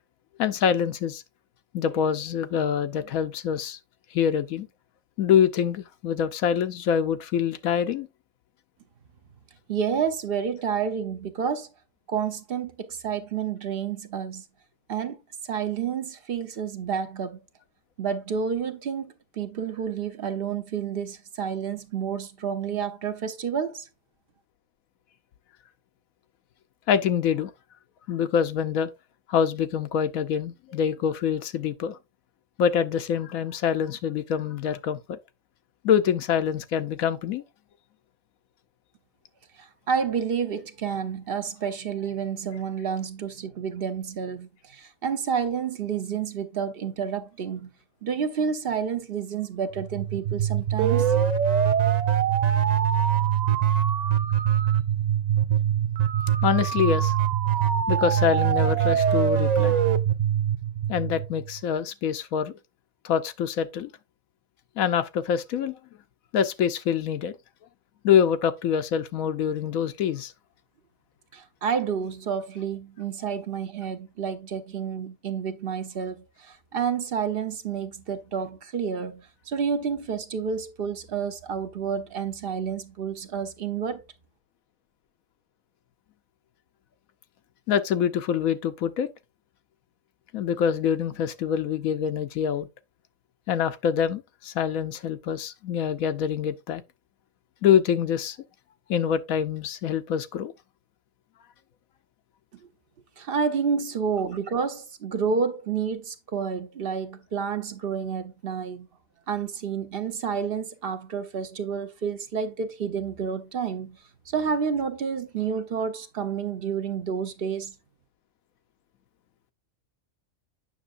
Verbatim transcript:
And silence is the pause uh, that helps us hear again. Do you think without silence, joy would feel tiring? Yes, very tiring because constant excitement drains us and silence fills us back up. But do you think people who live alone feel this silence more strongly after festivals? I think they do, because when the house become quiet again, the echo feels deeper. But at the same time, silence will become their comfort. Do you think silence can be company? I believe it can, especially when someone learns to sit with themselves. And silence listens without interrupting. Do you feel silence listens better than people sometimes? Honestly, yes, because silence never tries to reply, and that makes uh, space for thoughts to settle. And after festival, that space feel needed. Do you ever talk to yourself more during those days? I do softly inside my head, like checking in with myself, and silence makes the talk clear. So, do you think festivals pulls us outward and silence pulls us inward? That's a beautiful way to put it, because during festival we give energy out, and after them, silence help us uh, gathering it back. Do you think this inward times help us grow? I think so because growth needs quiet, like plants growing at night, unseen, and silence after festival feels like that hidden growth time. So, have you noticed new thoughts coming during those days?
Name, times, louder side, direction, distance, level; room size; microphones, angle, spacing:
voice 1, 0.4-1.2 1.7-3.8 4.1-4.7 5.2-8.1 26.9-27.5 28.1-28.9 29.3-32.0 32.6-35.2 35.8-37.4 56.4-57.1 57.9-59.8 60.9-62.5 63.0-63.9 64.8-65.8 66.3-67.3 68.0-70.3 87.7-89.1 90.3-92.7 93.5-96.8 97.6-98.4 98.9-100.5, left 8 dB, 80° left, 1.1 m, -25 dB
voice 2, 9.7-11.7 12.1-14.4 14.9-15.2 15.5-17.4 18.0-23.9 39.6-47.7 48.0-51.1 71.3-84.0 103.2-108.9 109.3-114.0 114.3-117.7, right 6 dB, 50° right, 0.9 m, -29 dB
sound 1, 49.8-61.6, right 9 dB, 65° right, 0.4 m, -23 dB
9.0 x 6.3 x 2.5 m
omnidirectional pair, 1.4 m